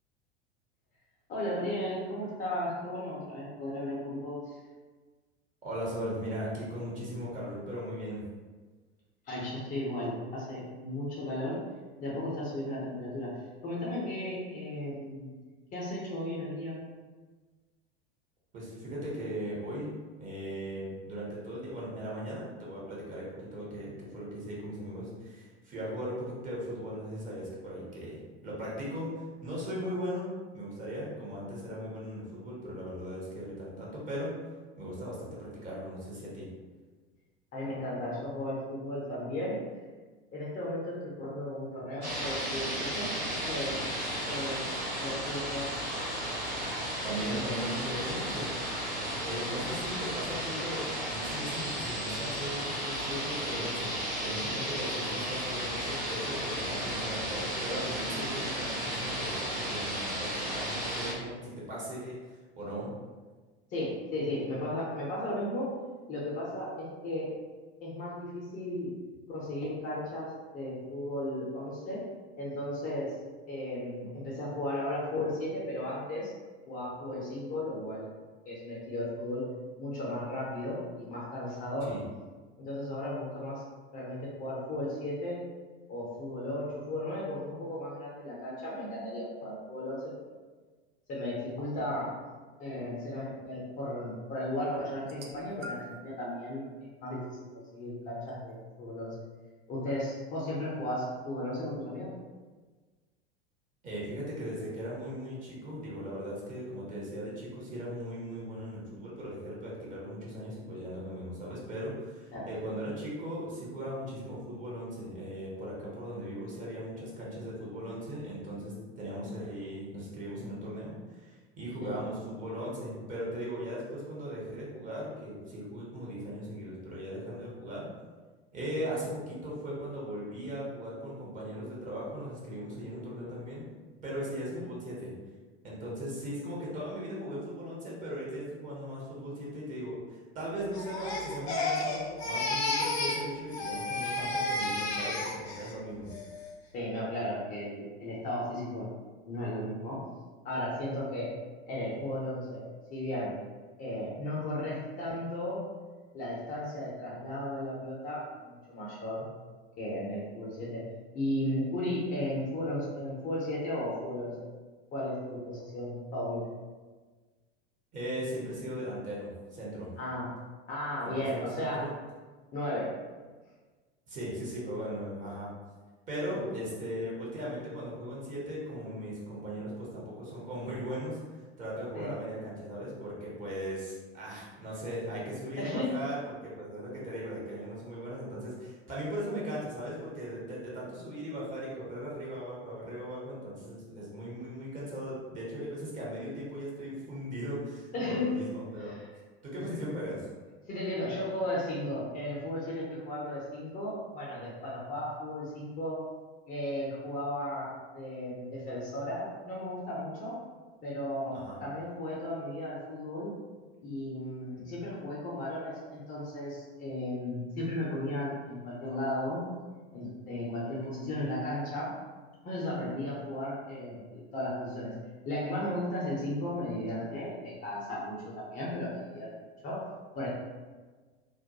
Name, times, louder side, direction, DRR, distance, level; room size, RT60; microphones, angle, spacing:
voice 1, 1.3-4.6 9.3-11.6 12.0-13.4 13.6-15.3 15.7-16.8 37.5-39.6 40.3-43.8 44.3-45.7 63.7-65.7 66.1-67.4 67.8-68.9 69.3-72.0 72.4-73.2 73.5-76.3 76.7-78.1 78.5-79.5 79.8-81.9 82.6-83.6 83.9-85.5 85.9-90.1 91.1-92.1 92.6-96.7 97.0-97.2 97.5-99.1 99.7-102.1 112.3-112.5 121.8-122.0 128.8-128.9 134.5-134.6 146.7-148.9 149.3-150.0 150.4-151.3 151.7-152.6 152.9-153.4 153.8-155.6 156.1-159.3 159.8-160.9 161.1-164.5 164.9-166.4 170.0-170.3 170.7-171.9 172.5-172.9 176.3-176.6 181.9-182.1 185.6-186.0 197.9-198.3 198.8-199.1 199.5-199.6 200.7-206.0 206.5-210.4 210.8-213.3 213.8-219.5 219.9-222.0 222.4-224.9 225.3-229.3 229.6-229.8 230.1-230.3, left 1 dB, 25° left, -5 dB, 0.5 m, -35 dB
voice 2, 5.6-8.2 18.5-30.3 30.5-34.3 34.8-36.5 47.0-48.5 49.2-53.9 54.2-62.9 81.8-82.0 103.8-127.9 128.5-133.7 134.0-135.1 135.6-146.1 167.9-169.9 171.0-171.9 174.1-175.5 176.1-198.9 199.4-200.3 211.3-211.6, equal, 25° right, -6 dB, 0.7 m, -38 dB
sound 1, 42.0-61.1, equal, 90° right, 0.8 m, -34 dB
sound 2, 95.0-96.2 97.0-97.3 98.3-98.4, equal, 65° right, 0.5 m, -45 dB
Crying sobbing, 140.7-143.3 143.5-145.7 146.1-146.5, left 2 dB, 75° left, 0.5 m, -32 dB
2.2 x 2.1 x 2.8 m, 1.3 s
figure-of-eight pair, 80°, 33 cm